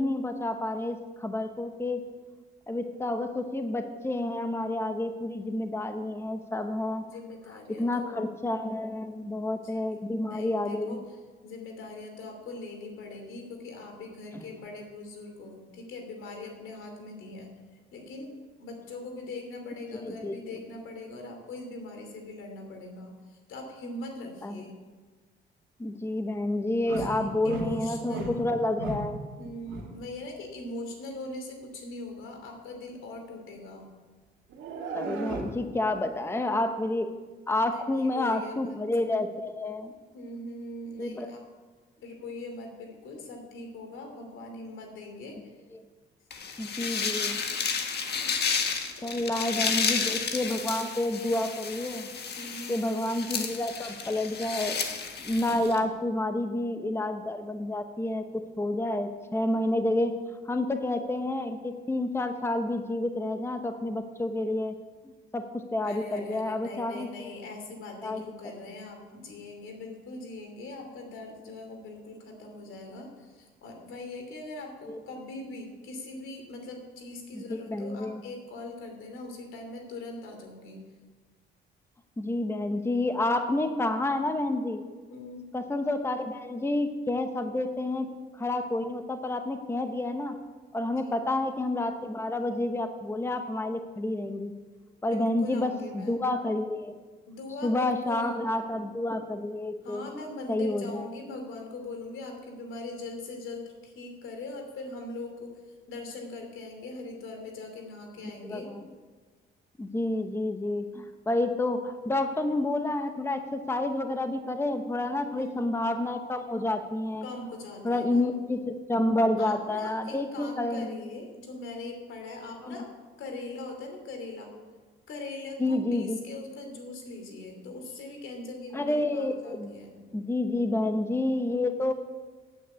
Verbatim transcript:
नहीं पहुंचा पा रहे इस खबर को कि अब इतना होगा। सोचिए बच्चे हैं हमारे आगे, पूरी जिम्मेदारी है, सब है, जिम्मेदारियां इतना तो खर्चा है, बहुत जी, है, बीमारी नहीं आ देखो, गई। जिम्मेदारियां तो आपको लेनी पड़ेंगी क्योंकि आप ही घर के बड़े बुजुर्ग हो, ठीक है, बीमारी अपने हाथ में दी है, लेकिन बच्चों को भी देखना जी पड़ेगा, घर जी भी जी। देखना पड़ेगा और आपको इस बीमारी से भी लड़ना पड़ेगा। तो आप हिम्मत रखिए। जी बहन जी, आप जी, बोल रही हैं ना तो मेरे इमोशनल, को थोड़ा लग रहा है। हम्म वही है ना कि इमोशनल होने से कुछ नहीं होगा, आपका दिल और टूटेगा। अरे बहन जी क्या बताएं, आप मेरी आंखों में रोइए आंसू मत। भरे रहते हैं। हम्म हम्म, जी नहीं बस। आप रोइए मत, बिल्कुल सब ठीक होगा, भगवान हिम्मत देंगे। जी जी। चल लाए बहन जी, देखिए भगवान से दुआ करिए कि भगवान की लीला कब पलट जाए। ना इलाज बीमारी भी इलाज दर बन जाती है, कुछ हो जाए छह महीने जगह हम तो कहते हैं कि तीन चार साल भी जीवित रह जाए तो अपने बच्चों के लिए सब कुछ तैयारी अरे कर अरे जाए। अरे, अब नहीं नहीं अचानक से नहीं, ऐसी बातें इलाज क्यों कर रहे हैं आप? जिएंगे, बिल्कुल जिएंगे, आपका दर्द जो है वो बिल्कुल खत्म हो जाएगा। और वही है कि अगर आपको कभी भी किसी भी मतलब चीज की जी जरूरत हो, बहन जी। आप एक कॉल कर देना, उसी टाइम में तुरंत आ जाऊंगी। जी बहन जी, आपने कहा है ना बहन जी, हम्म कसम से बता रही बहन जी, कह सब देते हैं, खड़ा कोई नहीं होता, पर आपने कह दिया है ना। और हमें जी, पता है कि हम रात के बारह बजे भी आपको बोले आप हमारे लिए खड़ी रहेंगी। पर बहन बिल्कुल जी बस आऊंगी मैं। दुआ करिए, दुआ सुबह बिल्कुल। शाम रात आप दुआ करिए कि हाँ, मैं सही मंदिर हो जाए। जाऊंगी, भगवान को बोलूंगी आपकी बीमारी जल्द से जल्द ठीक करे, और फिर हम लोग को दर्शन करके आएंगे, हरिद्वार में जाके नहा के जी आएंगे। भगवान। जी जी जी। वही तो डॉक्टर ने बोला है थोड़ा एक्सरसाइज वगैरह भी करें, थोड़ा ना थोड़ी हम्म संभावनाएं कम हो जाती हैं, कम हो जाती थोड़ा है ना। इम्यूनिटी सिस्टम बढ़ आप जाता ना है, एक देखिए काम करेंगे। करिए, जो मैंने पढ़ा है, आप ना करेला होता है ना, करेला, करेले जी को जी जी। पीस के उसका जूस लीजिए, तो उससे भी कैंसर की अरे बीमारी भाग जाती है। जी जी बहन जी, ये तो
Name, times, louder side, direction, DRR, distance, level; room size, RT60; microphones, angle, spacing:
voice 1, 0.0-2.0 2.7-7.0 7.8-11.0 19.9-20.4 24.4-24.6 25.8-29.2 34.9-37.1 37.5-39.9 41.0-41.3 45.7-45.8 46.6-47.4 49.0-52.1 52.7-54.8 55.2-58.2 58.6-60.1 60.4-64.7 65.3-67.3 68.0-68.2 74.9-75.0 77.3-78.2 82.2-84.8 85.5-88.1 88.3-90.3 90.7-94.5 95.0-96.9 97.6-100.1 100.5-101.1 108.4-108.8 109.8-117.2 117.8-120.9 122.6-122.8 125.6-126.2 128.7-129.7 130.1-131.9, left 2 dB, 10° left, 7 dB, 0.9 m, -29 dB
voice 2, 7.0-8.2 9.2-9.4 9.6-10.0 10.3-17.5 17.9-18.3 18.6-24.8 27.0-28.4 29.4-33.8 37.7-38.8 40.1-41.4 42.0-45.4 49.0-49.1 52.4-52.9 65.8-80.8 85.1-85.5 91.0-91.3 95.4-96.2 97.3-98.4 99.8-105.6 105.9-108.7 115.1-115.6 117.2-118.2 119.4-122.9 123.2-124.5 125.1-129.9, left 2 dB, 80° left, 3 dB, 2.9 m, -41 dB
sound 1, 26.9-27.2 27.5-27.8 28.1-28.4 28.8-29.1 29.7-29.9 34.5-35.6, right 3 dB, 80° right, 2.3 m, -35 dB
sound 2, 46.3-55.8, left 5 dB, 55° left, 1.5 m, -32 dB
9.1 x 8.7 x 8.3 m, 1.4 s
cardioid pair, 90°, 20 cm